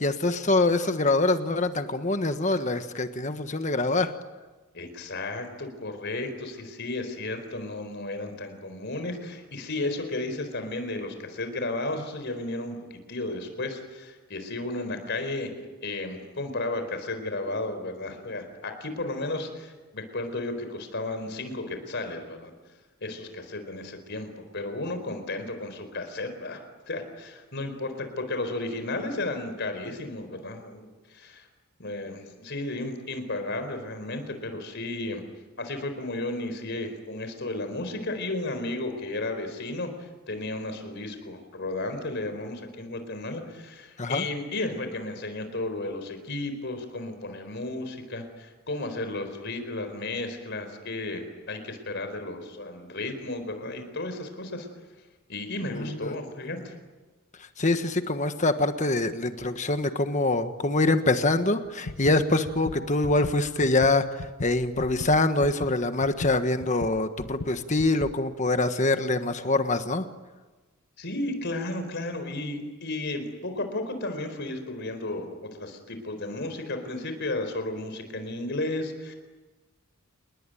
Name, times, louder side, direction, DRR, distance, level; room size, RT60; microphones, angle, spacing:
voice 1, 0.0-4.1 44.0-44.2 55.7-56.1 57.6-70.0, left 2 dB, 35° left, 8 dB, 1.4 m, -25 dB
voice 2, 4.7-15.5 15.8-22.5 23.0-26.6 26.9-31.5 31.8-35.2 35.6-54.7 55.3-56.7 71.0-79.1, left 2 dB, 55° left, 7 dB, 4.4 m, -33 dB
sound 1, 61.7-68.1, left 2 dB, 90° left, 1.0 m, -38 dB
29.0 x 21.0 x 9.2 m, 1.2 s
head